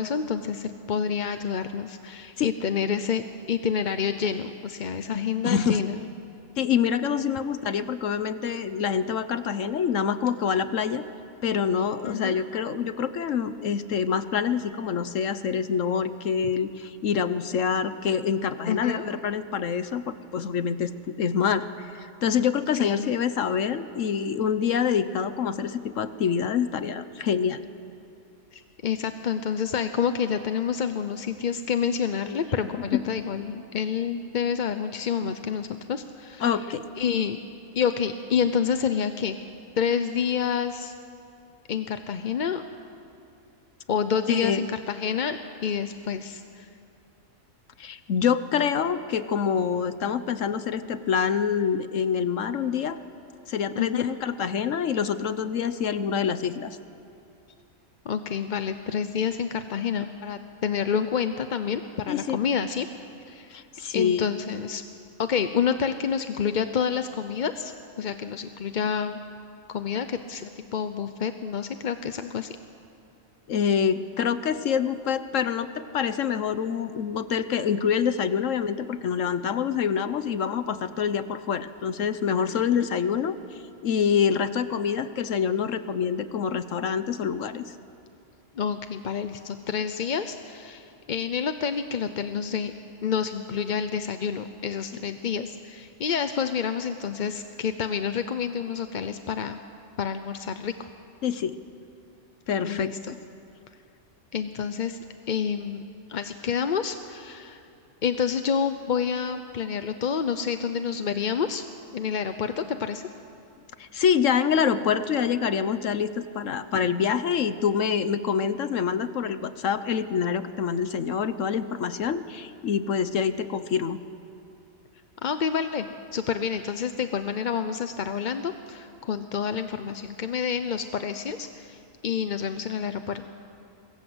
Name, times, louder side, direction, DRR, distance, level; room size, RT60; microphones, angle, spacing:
voice 1, 0.0-6.1 12.0-12.4 18.7-19.0 22.7-23.1 28.5-36.6 37.0-37.4 37.8-39.4 39.8-40.9 41.7-42.6 43.9-46.7 53.7-54.0 58.1-62.9 63.3-63.6 63.9-64.8 65.2-69.2 69.7-72.5 82.5-82.9 88.5-92.7 93.0-99.6 100.0-100.9 102.6-103.0 104.3-105.0 105.3-105.8 106.1-107.6 108.0-111.6 111.9-113.0 125.2-125.9 126.1-133.3, left 7 dB, 45° left, 9 dB, 0.6 m, -28 dB
voice 2, 5.4-5.8 6.6-11.0 11.4-20.0 20.3-20.9 21.2-27.6 32.2-32.4 36.4-36.8 44.3-44.6 47.8-53.0 53.5-56.8 62.1-62.4 63.5-64.3 73.5-87.7 101.2-101.6 102.5-103.2 113.8-124.0, left 7 dB, 70° left, 12 dB, 1.1 m, -26 dB
24.5 x 21.0 x 7.9 m, 2.6 s
omnidirectional pair, 1.4 m